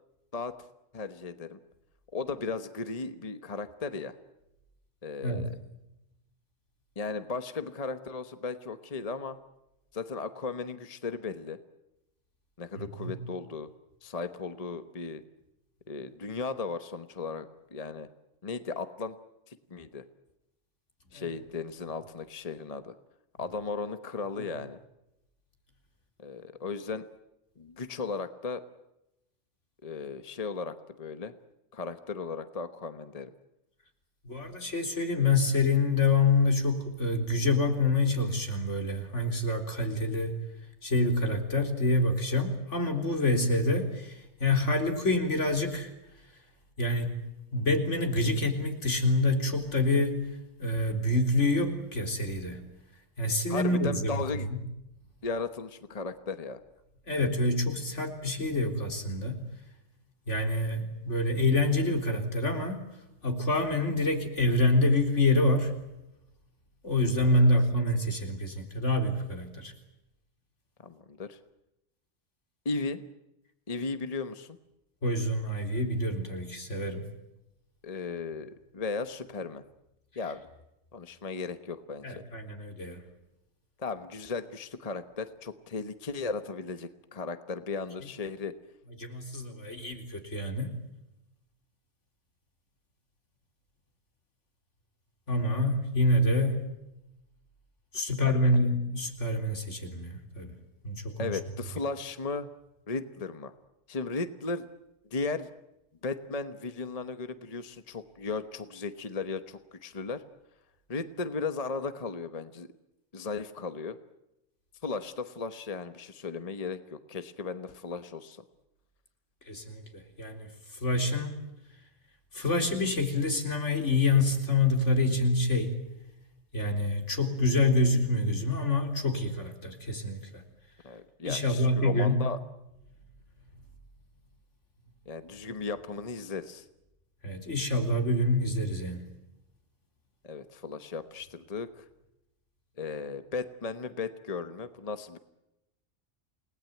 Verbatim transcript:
daha tercih ederim. O da biraz gri bir karakter ya. Evet. Ee, Yani başka bir karakter olsa belki okeydi ama zaten Aquaman'in güçleri belli. Ne Hı kadar hı. kuvvetli olduğu, sahip olduğu bir e, dünya da var sonuç olarak. Yani neydi? Atlantik miydi? Evet. Şey denizin altındaki şehrin adı. Adam oranın kralı yani. E, o yüzden güç olarak da e, şey olarak da böyle karakter olarak da Aquaman derim. Bu arada şey söyleyeyim, ben serinin devamında çok e, güce bakmamaya çalışacağım böyle. Hangisi daha kaliteli şey bir karakter diye bakacağım. Ama bu V S'de yani Harley Quinn birazcık, yani Batman'i gıcık etmek dışında çok da bir e, büyüklüğü yok ya seride. Yani sinirimi Harbiden bozuyor. dalga yaratılmış bir karakter ya. Evet, öyle çok sert bir şey de yok aslında. Yani böyle eğlenceli bir karakter ama Aquaman'ın direkt evrende büyük bir yeri var. O yüzden ben de Aquaman'ı seçerim kesinlikle. Daha büyük bir karakter. Tamamdır. Ivy. Ivy'yi biliyor musun? Poison Ivy'yi biliyorum, tabii ki severim. Ee, veya Superman. Ya konuşmaya gerek yok bence. Evet, aynen öyle ya. Tamam, güzel güçlü karakter. Çok tehlike yaratabilecek bir karakter. Bir anda Ki şehri acımasız da bayağı iyi bir kötü yani. Ama yine de Superman'i Superman'i seçelim ya. Tabii. Bunu çok evet, The konuşmamız gerekiyor. Flash mı Riddler mı? Şimdi Riddler diğer Batman villainlarına göre biliyorsun çok ya çok zekiler ya çok güçlüler. Riddler biraz arada kalıyor bence. Zayıf kalıyor. Flash da Flash yani bir şey söylemeye gerek yok. Keşke ben de Flash olsam. Kesinlikle. Yani Flash'ın Flash'ı bir şekilde sinemaya iyi yansıtamadıkları için şey, yani çok güzel gözükmüyor gözüme ama çok iyi karakter kesinlikle. Evet, yani İnşallah bir gün, romanda yani düzgün bir yapımını izleriz. evet inşallah bir gün izleriz yani. Evet, Flash yapıştırdık. Ee, Batman mi Batgirl mü? Bu nasıl bir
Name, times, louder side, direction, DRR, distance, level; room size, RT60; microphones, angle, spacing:
voice 1, 0.9-1.6 2.1-4.2 5.0-5.5 7.0-9.4 9.9-11.6 12.6-13.7 14.0-15.2 15.9-18.1 18.4-19.2 19.5-20.0 21.1-22.9 23.4-24.8 26.2-27.1 27.6-28.6 29.8-31.3 31.7-33.3 53.5-54.5 55.2-56.6 67.3-67.5 70.8-71.4 72.6-73.0 73.7-74.6 77.8-79.6 80.2-80.4 80.9-82.2 83.8-88.5 97.9-98.6 101.2-102.5 102.9-103.5 103.9-104.6 105.1-105.5 106.0-110.2 110.9-112.7 113.1-114.0 114.8-118.4 130.8-132.4 135.1-136.7 140.2-141.8 142.8-145.2, left 4 dB, 35° left, 10 dB, 1.2 m, -36 dB
voice 2, 12.8-13.2 21.1-21.3 24.4-24.5 34.2-40.4 40.8-45.9 46.8-47.2 47.5-50.3 50.6-52.6 53.2-54.2 57.1-59.4 60.3-62.8 63.2-65.8 66.8-69.7 75.0-77.0 82.0-83.0 89.0-90.7 95.3-96.6 97.9-100.5 100.8-101.4 119.5-120.5 120.8-121.3 122.3-125.8 126.5-130.4 131.2-132.2 137.2-139.0, left 2 dB, 80° left, 4 dB, 4.2 m, -27 dB
29.0 x 19.5 x 9.4 m, 0.92 s
omnidirectional pair, 1.2 m